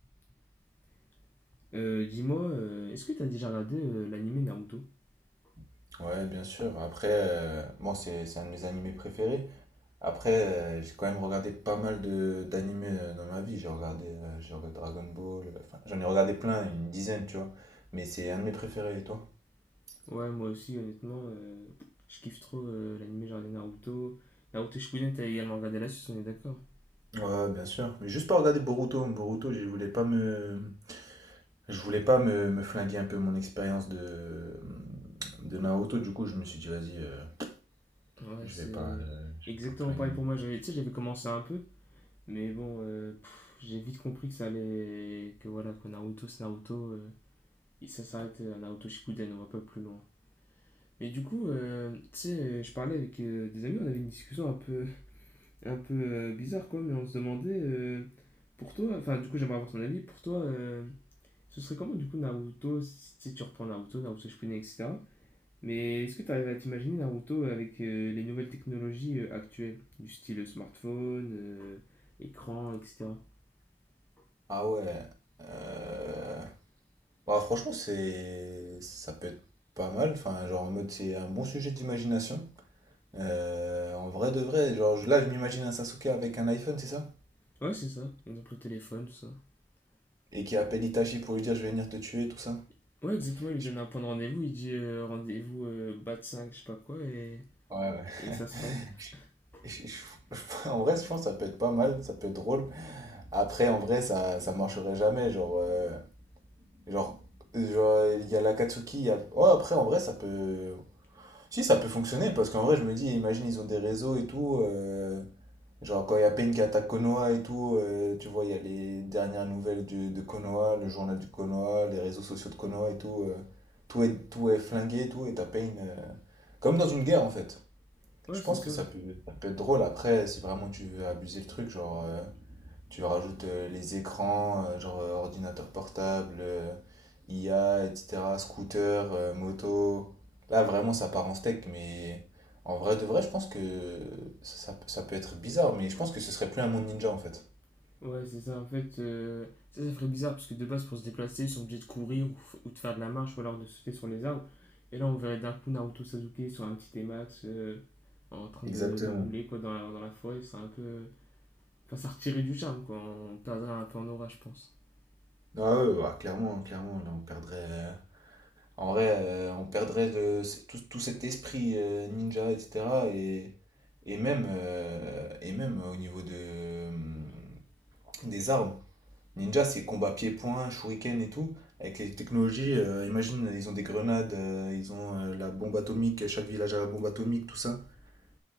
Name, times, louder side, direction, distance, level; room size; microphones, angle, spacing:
voice 1, 1.7-4.9 20.1-24.2 24.5-26.6 38.2-39.1 39.5-41.6 42.3-47.1 47.8-50.0 51.0-55.0 55.4-58.1 58.6-61.0 61.5-65.0 65.6-71.8 72.2-73.2 87.6-89.4 93.0-97.4 98.2-99.3 99.5-99.6 120.3-120.4 128.3-128.8 148.0-157.8 158.3-161.1 161.9-164.7 178.2-178.3, equal, 10° left, 0.7 m, -37 dB
voice 2, 5.9-9.6 10.0-19.2 27.1-31.4 31.7-37.5 38.4-39.3 39.9-40.2 74.5-75.1 75.4-76.5 77.3-79.4 79.8-82.5 83.1-87.1 90.3-92.6 97.7-99.1 99.6-106.1 106.9-107.2 107.5-110.8 111.2-115.3 115.8-123.5 123.9-126.2 126.6-127.6 128.4-132.4 132.9-136.8 137.3-140.1 140.5-142.2 142.6-147.4 158.6-159.3 165.5-168.0 168.3-168.4 168.8-173.5 174.1-177.6 178.2-178.8 179.4-187.8, equal, 20° right, 1.5 m, -31 dB
10.5 x 3.8 x 4.7 m
head